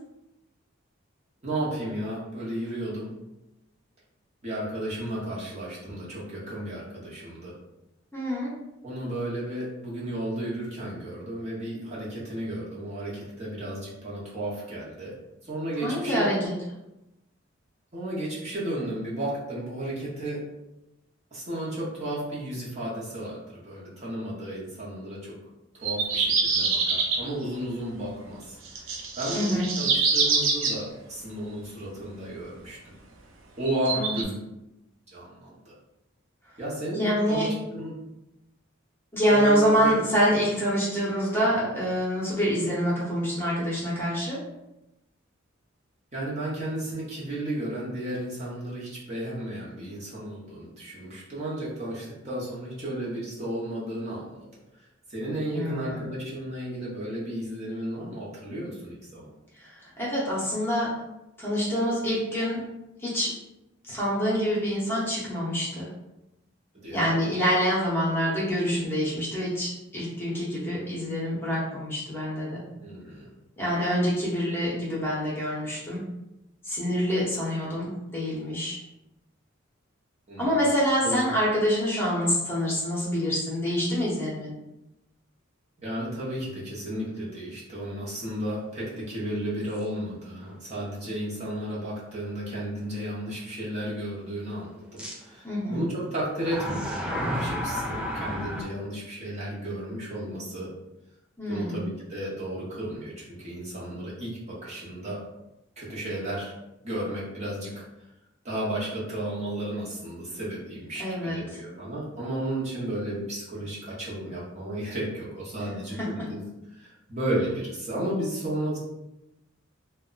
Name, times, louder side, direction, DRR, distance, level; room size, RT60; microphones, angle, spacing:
voice 1, 1.4-3.1 4.4-7.6 8.8-15.2 15.4-16.3 17.9-20.5 21.3-25.4 25.7-32.9 33.6-34.3 35.1-35.7 36.6-37.5 37.7-37.9 39.3-39.9 46.1-54.5 55.1-59.3 66.8-67.0 72.8-73.3 80.3-80.6 81.0-81.2 85.8-100.7 101.5-105.2 105.8-106.5 106.8-107.8 108.4-116.4 116.7-118.8, right 1 dB, 35° right, -7 dB, 0.8 m, -33 dB
voice 2, 8.1-8.5 15.8-16.5 29.3-29.7 33.9-34.3 37.0-37.5 39.1-44.4 55.5-56.0 59.6-60.9 61.4-62.7 63.0-63.4 63.9-65.9 66.9-72.6 73.6-76.1 76.6-78.8 80.4-84.5 95.4-95.8 101.4-101.9 111.0-111.4 116.0-116.3, equal, 10° left, -7 dB, 0.8 m, -26 dB
sound 1, 25.8-27.3 28.6-30.8 33.7-34.2, right 4 dB, 75° right, 0.4 m, -25 dB
sound 2, 89.7-89.8 90.4-90.5 95.0-95.1 96.4-98.6, equal, 5° right, 0.4 m, -31 dB
2.2 x 2.0 x 3.8 m, 0.92 s
head